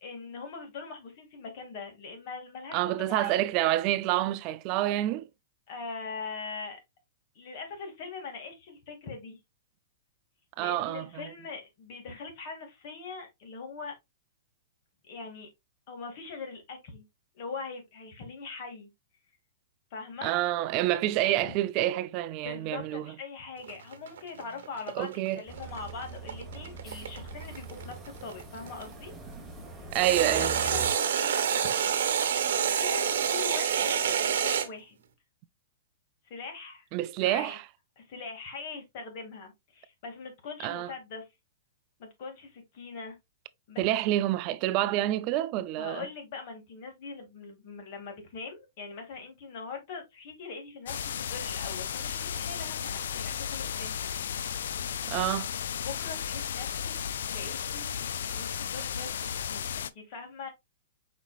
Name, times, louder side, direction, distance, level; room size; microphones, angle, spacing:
voice 1, 0.0-3.5 5.7-6.8 7.4-9.4 10.6-14.0 15.0-15.5 15.9-17.0 17.3-18.9 19.9-20.3 21.4-21.5 22.4-29.1 30.2-31.9 32.5-35.0 36.3-36.9 37.2-37.6 38.0-41.3 42.0-43.2 43.7-43.8 45.8-54.0 55.8-57.0 57.3-58.0 58.3-60.5, left 4 dB, 45° left, 2.0 m, -42 dB
voice 2, 2.7-5.3 10.6-11.3 20.2-23.1 24.9-25.4 29.9-30.6 36.9-37.6 40.6-40.9 43.8-46.1 55.1-55.5, right 14 dB, 40° right, 0.4 m, -28 dB
sound 1, 23.6-28.8 29.9-34.7, right 8 dB, 75° right, 0.9 m, -28 dB
sound 2, 25.5-30.9, right 3 dB, 10° right, 1.3 m, -42 dB
sound 3, 50.9-59.9, left 8 dB, 75° left, 0.4 m, -34 dB
5.1 x 4.1 x 2.3 m
hypercardioid pair, 140°, 0 cm